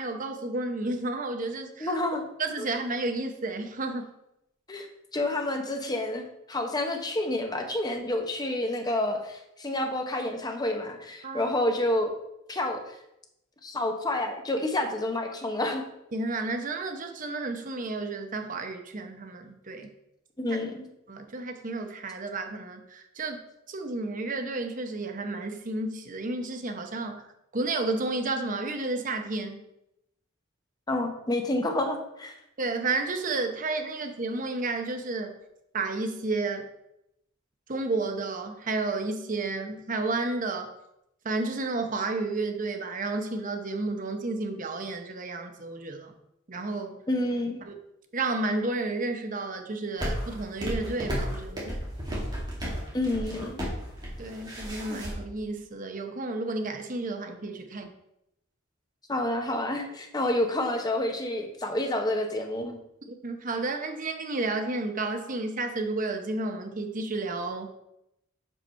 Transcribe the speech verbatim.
有告诉过你，然后我觉得这歌词写的还蛮有意思哎。就他们之前好像是去年吧，去年有去那个新加坡开演唱会嘛，啊、然后就票好快啊，就一下子就卖空了。天哪，那真的就真的很出名，我觉得在华语圈他们对，嗯，呃，就还挺有才的吧？可能就近几年乐队确实也还蛮新奇的，因为之前好像国内有个综艺叫什么《乐队的夏天》。哦，没听过。对，反正就是他那个节目应该就是把一些中国的，还有一些台湾的，反正就是那种华语乐队吧，然后请到节目中进行表演这个样子，我觉得，然后嗯，让蛮多人认识到了就是不同的乐队吧，我觉得，嗯，对，感觉蛮有意思的。有空如果你感兴趣的话，你可以去看。好啊，好啊，那我有空的时候会去找一找这个节目。嗯，好的，那今天跟你聊天很高兴，下次如果有机会我们可以继续聊哦。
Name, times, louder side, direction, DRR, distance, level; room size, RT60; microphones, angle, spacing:
voice 1, 0.0-2.0 2.4-4.1 11.2-11.5 16.1-19.9 21.1-27.2 27.5-29.6 32.6-35.3 35.7-36.7 37.7-40.7 41.2-46.1 46.5-47.0 47.7-47.8 48.1-51.7 54.2-57.9 63.2-67.7, right 3 dB, 40° right, 6 dB, 0.8 m, -31 dB
voice 2, 1.8-2.2 2.6-2.7 4.7-4.9 5.1-12.1 12.5-12.9 13.6-15.8 20.4-20.9 30.9-32.3 47.1-47.6 52.9-53.6 54.9-55.0 59.1-62.8, left 1 dB, 20° left, 4 dB, 0.9 m, -29 dB
sound 1, 50.0-55.1, equal, 20° right, 2.2 m, -33 dB
5.9 x 5.5 x 5.5 m, 0.84 s
head